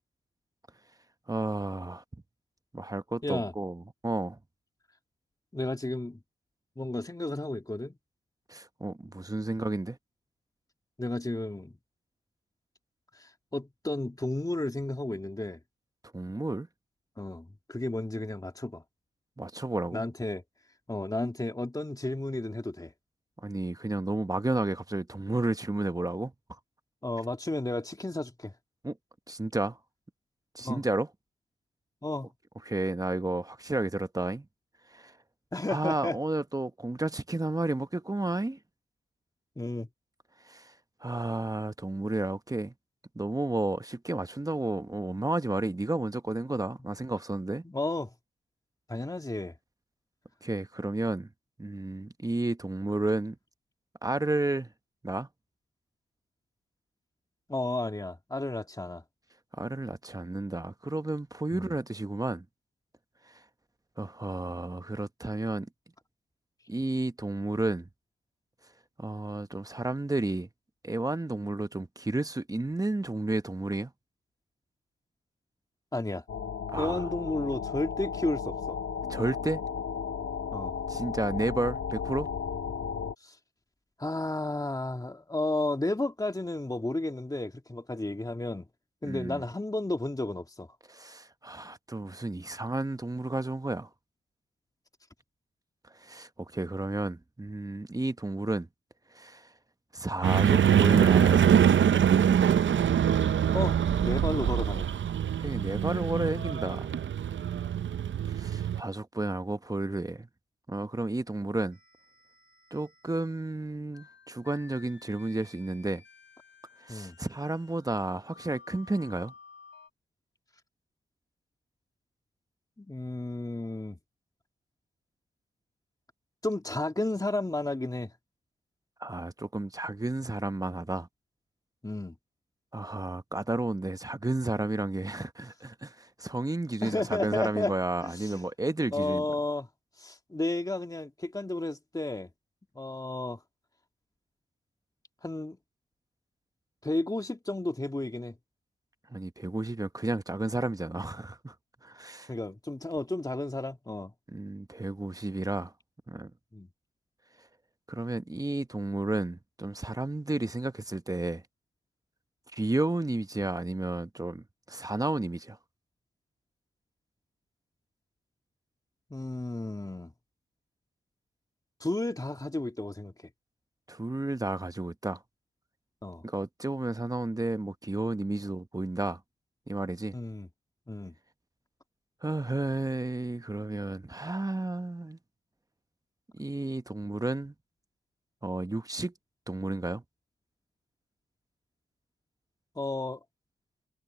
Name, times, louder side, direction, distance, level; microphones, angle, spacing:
voice 1, 1.3-2.0 2.7-4.4 8.5-10.0 16.1-16.7 19.4-20.0 23.4-26.3 28.8-29.0 29.3-29.8 30.5-31.1 32.7-34.5 34.9-35.2 35.7-38.6 40.4-40.7 41.0-42.7 43.1-47.6 50.4-51.3 51.6-53.4 54.0-54.7 55.0-55.3 59.5-62.4 63.3-63.4 64.0-65.7 66.7-67.9 69.0-70.5 70.8-73.9 76.7-77.0 79.1-79.6 80.9-82.3 89.0-89.4 90.9-93.9 95.9-98.7 99.1-99.5 99.9-101.4 105.4-107.0 108.3-110.3 110.7-111.8 112.7-116.0 116.8-119.3 129.0-131.1 132.7-139.2 149.1-151.5 151.8-152.3 154.3-155.7 156.1-156.3 157.9-161.4 162.5-165.6 173.9-175.2 176.2-179.2 179.7-180.2 182.2-185.2 186.3-187.5 188.4-189.1 189.5-190.0, right 2 dB, 15° right, 1.0 m, -32 dB
voice 2, 3.2-3.5 5.5-6.2 6.8-8.0 11.0-11.7 13.1-15.6 17.2-18.8 19.9-20.4 20.9-22.9 27.0-28.5 30.6-30.8 32.0-32.3 35.5-36.2 39.6-39.9 47.6-48.1 48.9-49.6 57.5-59.0 61.5-61.7 75.9-76.2 76.8-78.8 80.5-80.8 83.2-83.4 84.0-88.7 89.0-90.7 103.5-104.9 116.9-117.2 122.8-124.0 126.4-128.1 131.8-132.2 136.8-137.8 138.0-138.5 138.9-139.7 140.0-142.3 142.8-143.4 145.2-145.6 146.8-148.4 152.3-154.1 156.5-156.7 169.1-170.1 171.8-173.1 176.0-176.3 180.1-180.5 180.9-181.1 192.8-193.2, left 2 dB, 15° left, 2.4 m, -33 dB
sound 1, 76.3-83.1, left 6 dB, 80° left, 1.6 m, -34 dB
snowmobile idle and pull away slow rattly, 100.2-108.8, right 9 dB, 65° right, 0.6 m, -24 dB
sound 2, 111.7-119.9, left 5 dB, 60° left, 8.0 m, -55 dB
cardioid pair, 70°, 21 cm